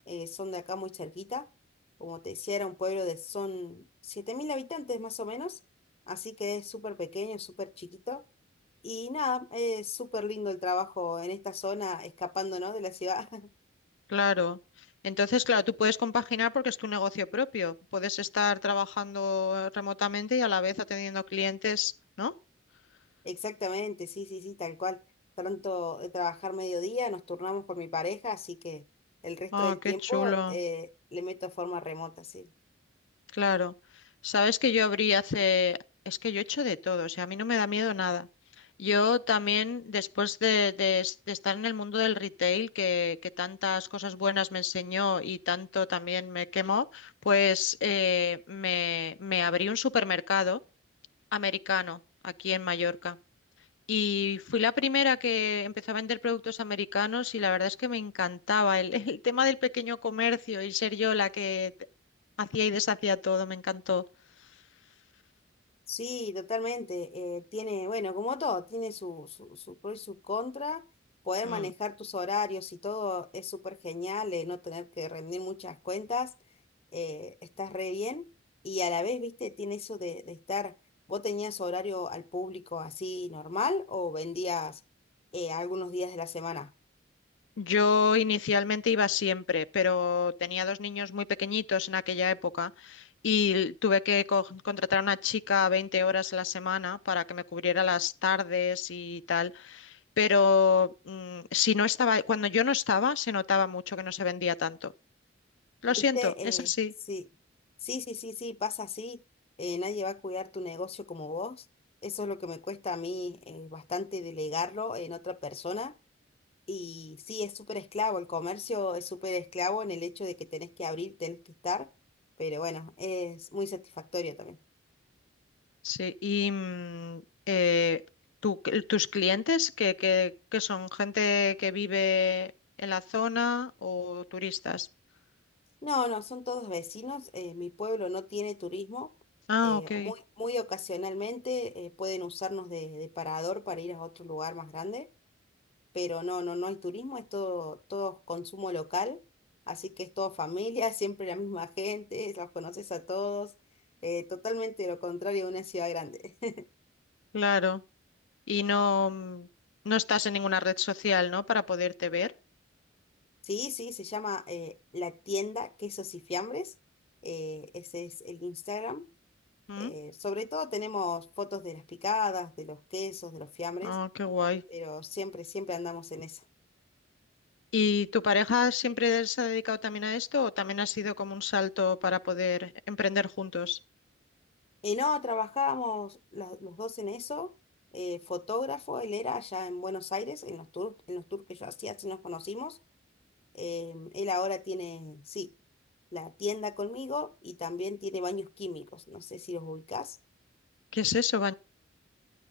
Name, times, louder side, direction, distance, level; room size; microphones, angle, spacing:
voice 1, 0.1-1.5 2.0-5.6 6.1-8.2 8.8-13.5 23.2-25.0 25.4-28.8 29.2-32.5 65.9-70.8 71.3-76.3 76.9-78.3 78.6-80.7 81.1-84.8 85.3-86.7 106.0-106.7 107.1-107.2 107.8-109.2 109.6-111.6 112.0-115.9 116.7-121.9 122.4-124.6 135.8-139.1 139.6-145.1 145.9-149.2 149.7-153.5 154.0-156.6 163.5-166.7 167.2-169.1 169.8-174.0 174.7-176.4 184.8-187.5 187.9-192.8 193.5-195.5 196.1-200.2, left 3 dB, 30° left, 0.6 m, -34 dB
voice 2, 14.1-14.6 15.0-21.9 22.2-22.3 29.5-30.6 33.3-33.7 34.2-35.8 36.1-38.3 38.8-50.6 51.3-53.2 53.9-61.7 62.4-64.0 71.4-71.7 87.6-104.9 105.8-106.9 125.8-127.2 127.5-128.0 128.4-132.5 132.8-134.9 139.5-140.1 157.3-157.8 158.5-159.5 159.9-162.3 169.7-169.9 173.8-174.6 177.7-183.8 200.9-201.5, left 6 dB, 80° left, 0.5 m, -28 dB
12.0 x 9.2 x 5.0 m
head